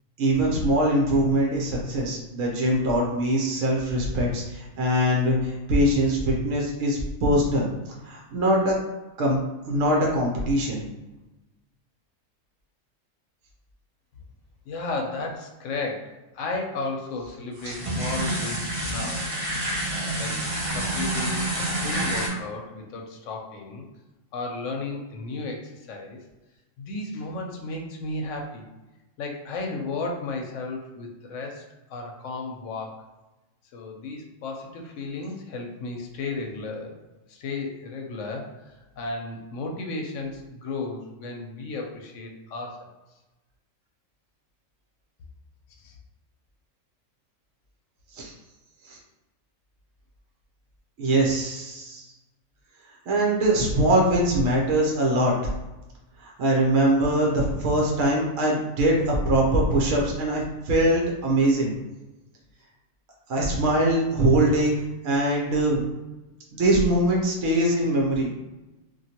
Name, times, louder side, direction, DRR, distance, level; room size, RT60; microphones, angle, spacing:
voice 1, 0.2-7.7 8.0-8.8 9.2-9.4 9.6-10.8 17.6-17.8 48.1-48.3 48.9-49.0 51.0-52.1 53.1-55.3 56.2-61.7 63.3-64.7 65.0-65.8 66.5-68.3, right 1 dB, 75° right, -2 dB, 1.1 m, -22 dB
voice 2, 14.7-19.2 19.9-23.9 24.3-26.2 26.8-28.7 29.2-31.6 31.9-33.0 33.7-37.0 37.3-42.9 45.8-46.0, left 3 dB, 70° left, 1 dB, 0.9 m, -34 dB
sound 1, 17.6-22.3, right 1 dB, 35° right, 0.6 m, -28 dB
3.0 x 2.5 x 2.8 m, 1.1 s
omnidirectional pair, 1.4 m